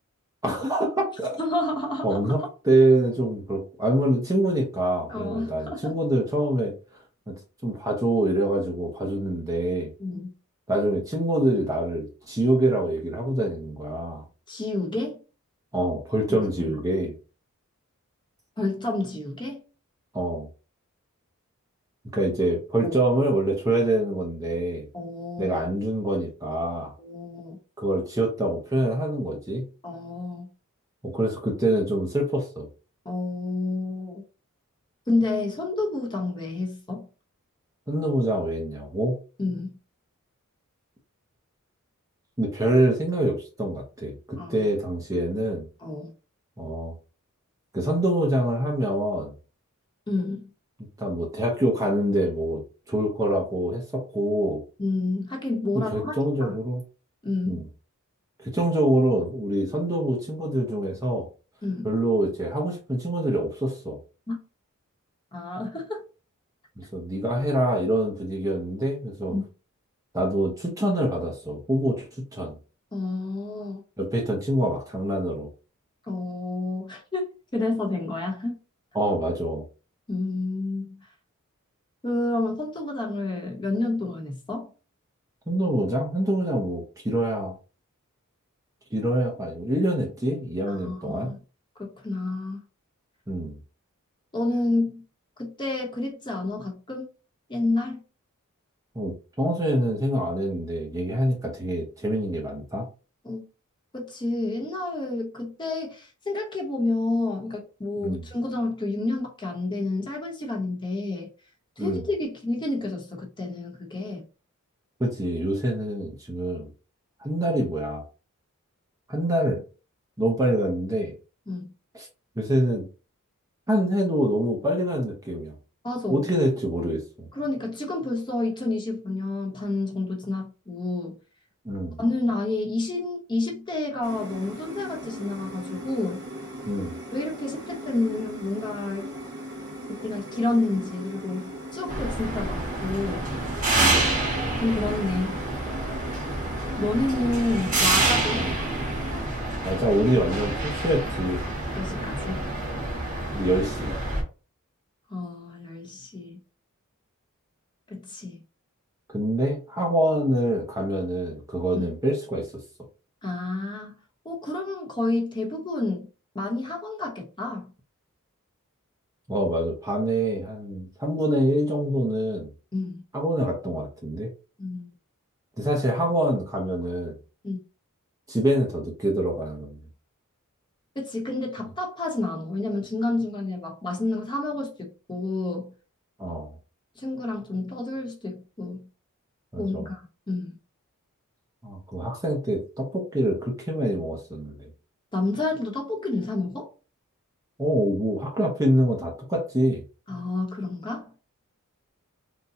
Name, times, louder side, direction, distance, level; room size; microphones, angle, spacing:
voice 1, 0.4-1.4 2.0-6.7 7.3-7.4 7.6-9.9 10.7-14.2 15.7-17.1 20.1-20.5 22.1-24.9 25.4-26.9 27.8-29.7 31.0-32.7 37.9-39.2 42.4-45.7 46.6-46.9 47.7-49.3 51.0-52.6 52.9-54.6 55.9-56.8 57.5-57.6 58.4-61.3 61.8-64.0 66.9-69.4 70.1-72.5 74.0-75.5 78.9-79.6 85.5-87.6 88.9-91.3 93.3-93.6 99.0-102.9 108.0-108.3 111.8-112.0 115.0-116.7 117.2-118.0 119.1-119.6 120.2-121.1 121.9-122.1 122.4-122.9 123.7-125.5 126.1-127.3 131.6-132.0 136.6-137.0 143.7-144.0 148.3-148.6 149.6-151.5 153.3-154.0 159.1-162.5 169.3-172.5 173.1-174.3 175.6-177.2 178.3-179.8 186.2-186.5 189.5-189.9 191.6-194.7 197.6-199.8, right 1 dB, 15° right, 0.7 m, -25 dB
voice 2, 1.4-2.3 5.1-6.0 10.0-10.3 14.5-15.2 16.3-16.7 18.6-19.6 22.8-23.0 24.9-25.6 27.0-27.6 29.8-30.5 33.0-34.2 35.1-37.0 39.4-39.7 44.4-44.5 45.8-46.1 50.1-50.5 54.8-56.1 56.4-56.6 57.2-57.6 61.6-61.9 64.3-64.4 65.3-66.0 69.3-69.4 72.9-73.8 76.1-78.6 80.1-81.1 82.0-84.7 90.7-91.3 91.8-92.6 94.3-95.0 95.4-97.1 97.5-98.0 103.2-103.4 103.9-111.3 111.8-114.2 121.5-121.7 125.8-126.2 127.3-131.1 132.0-136.2 137.1-139.1 139.9-143.3 144.6-145.4 146.7-148.5 151.8-152.5 155.1-156.4 157.9-158.4 161.7-161.9 163.2-164.0 164.2-166.1 166.3-167.7 172.7-173.0 174.6-174.9 177.4-177.6 180.9-185.7 187.0-188.9 189.6-190.0 190.3-190.6 195.1-196.7 200.1-201.1, left 2 dB, 20° left, 0.9 m, -29 dB
Tea Kettle Heating and Boiling, 134.0-149.3, equal, 55° right, 1.7 m, -38 dB
Ambience Hockeyrink Empty, 141.9-154.2, right 2 dB, 35° right, 1.6 m, -27 dB
3.9 x 2.2 x 2.8 m
head